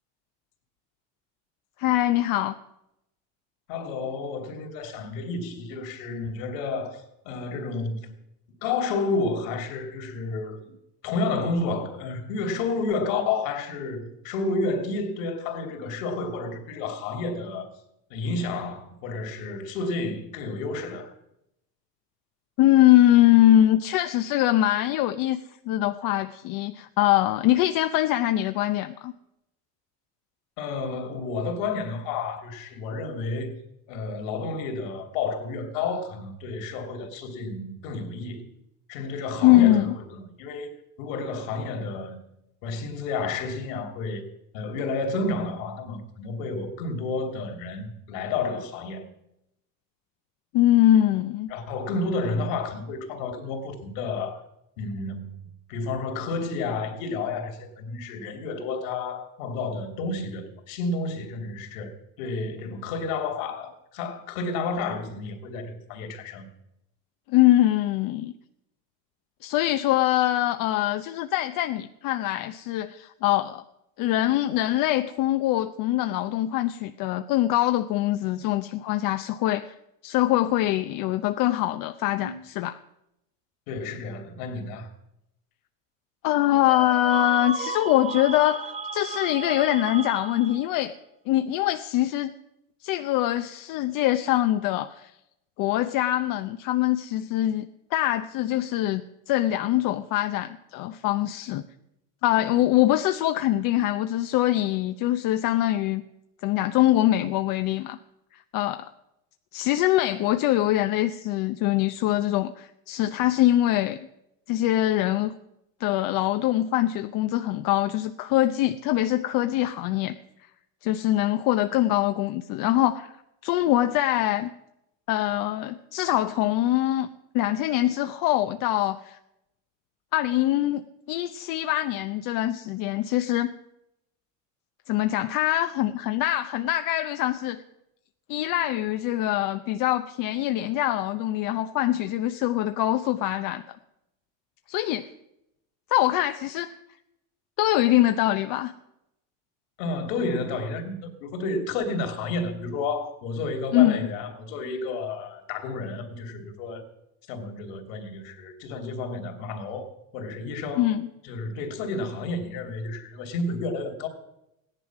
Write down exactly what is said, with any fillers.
嗨，你好。Hello，我最近在想一个议题，就是你觉着，呃，这种高收入还是就是同样的工作，呃，越收入越高还是收入越低，对它对这个社会或者对这个行业的呃影响或者是促进更有优势呢？嗯，确实是个蛮有意思的话题。呃，你可以先分享一下你的观点吗？呃，我的观点的话，就是我认为，呃，劳动力的报酬越高，可能对社会的促进更有益，甚至对这个行业可能嗯会更有益。因为如果这个行业的说薪资呀、时薪呀会呃越来越增长的话，那么可能会有更多的人来到这个行业，嗯然后更多的人的话，可能会创造更多不同的，嗯，比方说科技啊、医疗呀这些，肯定是人越多，他创造的东西越多，新东西，甚至是对这种科技大爆发、科科技大爆炸，有可能也会在这个行业产生。嗯，所以说，呃，就是在在你看来是呃，人人类通过同等劳动换取的更高的工资，这种情况下是会社会会有一个更好的发展，是吧？对，是这样的。那你呢？呃，其实我觉得这是一个有点难讲的问题，因为你因为其实这个世界上的国家们，他们其实大致就是这两种发展的方式。啊、我我不是说肯定还，我只是说以就是相当于怎么讲，中国、美国为例嘛。呃，其实美国就有点类似，就是你说的这种，是它是因为这些人的劳动换取的工资很高，就是科技，特别是科技行业，就是能获得更高的工资。然后中国在呃，至少从两千年之后到二零一七一八年这段时间，其实怎么讲，它很很大很大概率上是依赖于这个比较便宜廉价的劳动力，然后换取这个社会的高速发展的。所以，在我看来，其实都有一定的道理吧。嗯，都有一定的道理。但是，比如说对特定的行业呢，比如说我作为一个外卖嗯员，我作为一个打工人，就是比如说像我们这个专业就是计算机方面的码农或者是医生，嗯。就是对特定的行业，你认为就是这个薪水越来越高？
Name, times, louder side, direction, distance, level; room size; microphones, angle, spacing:
voice 1, 1.8-2.6 22.6-29.1 39.4-39.9 50.5-51.5 67.3-68.3 69.4-73.6 74.0-79.7 80.0-82.8 86.2-90.9 91.3-92.3 92.8-95.1 95.6-101.6 102.2-106.0 106.4-108.0 108.3-108.9 109.5-114.0 114.5-115.4 115.8-120.2 120.8-123.1 123.4-124.5 125.1-127.1 127.3-129.2 130.1-133.5 134.9-137.6 138.3-143.8 144.7-145.1 145.9-146.7 147.6-148.7 153.7-154.0 160.8-161.1, left 14 dB, 55° left, 0.8 m, -23 dB
voice 2, 3.7-8.1 8.6-10.7 11.0-17.7 18.1-21.1 30.6-33.5 33.9-38.4 38.9-40.7 41.0-42.2 42.6-44.2 44.5-49.1 51.5-54.4 54.8-55.4 55.7-61.9 62.2-66.5 82.2-82.4 83.7-84.9 149.8-156.9 157.3-160.9 161.2-164.1, left 3 dB, 75° left, 3.1 m, -31 dB
sound 1, 86.6-90.8, right 4 dB, 15° right, 0.9 m, -34 dB
16.5 x 10.5 x 6.1 m
supercardioid pair, 110°, 39 cm